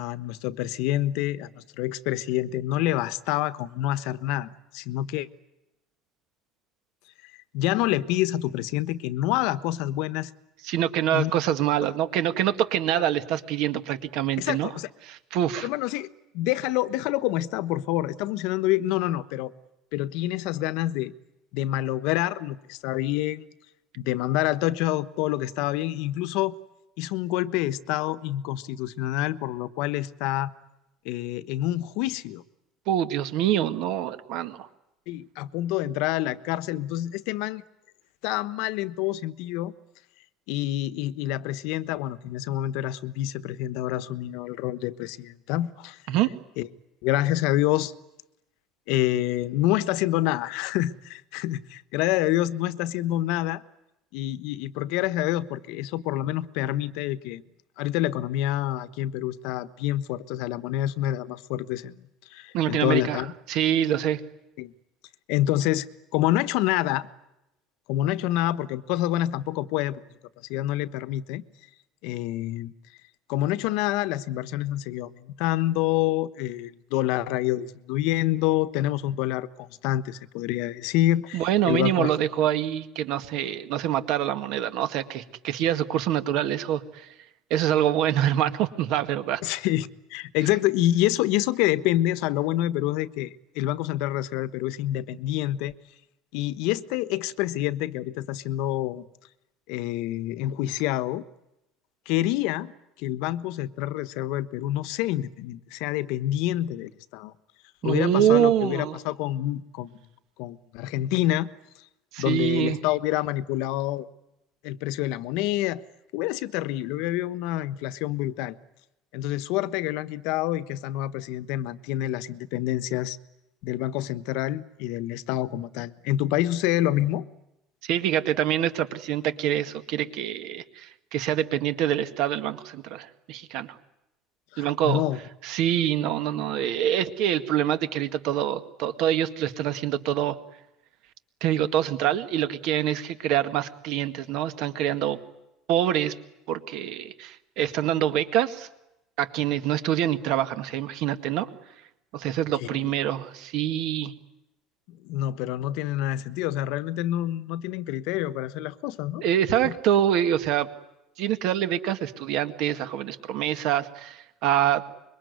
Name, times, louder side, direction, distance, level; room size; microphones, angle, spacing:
voice 1, 0.0-1.5 1.8-5.3 7.5-10.3 11.1-11.3 13.0-13.1 14.4-14.9 15.6-16.1 16.3-19.5 19.9-21.1 21.5-23.5 24.0-26.5 27.0-30.5 31.0-32.4 35.1-37.6 38.2-39.7 40.5-46.0 46.6-46.7 47.0-47.9 48.9-53.6 54.1-57.4 57.8-62.0 62.3-63.3 64.6-64.7 65.3-67.1 67.9-70.0 70.5-71.4 72.0-72.7 73.3-82.1 89.4-95.8 96.3-99.0 99.7-101.2 102.1-102.7 103.0-107.3 107.8-109.9 110.4-111.5 112.2-114.1 114.6-115.8 116.1-118.5 119.1-123.2 123.6-127.2 134.5-135.2 152.6-152.9 154.9-159.2 159.6-159.7, left 14 dB, 65° left, 1.2 m, -27 dB
voice 2, 10.6-14.7 15.0-15.7 32.9-34.7 46.1-46.3 62.5-64.2 81.3-87.1 87.5-89.4 107.8-109.0 112.1-112.8 127.8-133.8 134.6-135.0 135.4-140.4 141.4-145.2 145.7-146.1 146.5-148.7 149.2-151.5 152.1-154.1 159.2-160.7 161.2-164.8, right 11 dB, 55° right, 1.9 m, -25 dB
26.0 x 23.0 x 9.4 m
cardioid pair, 175°, 0 cm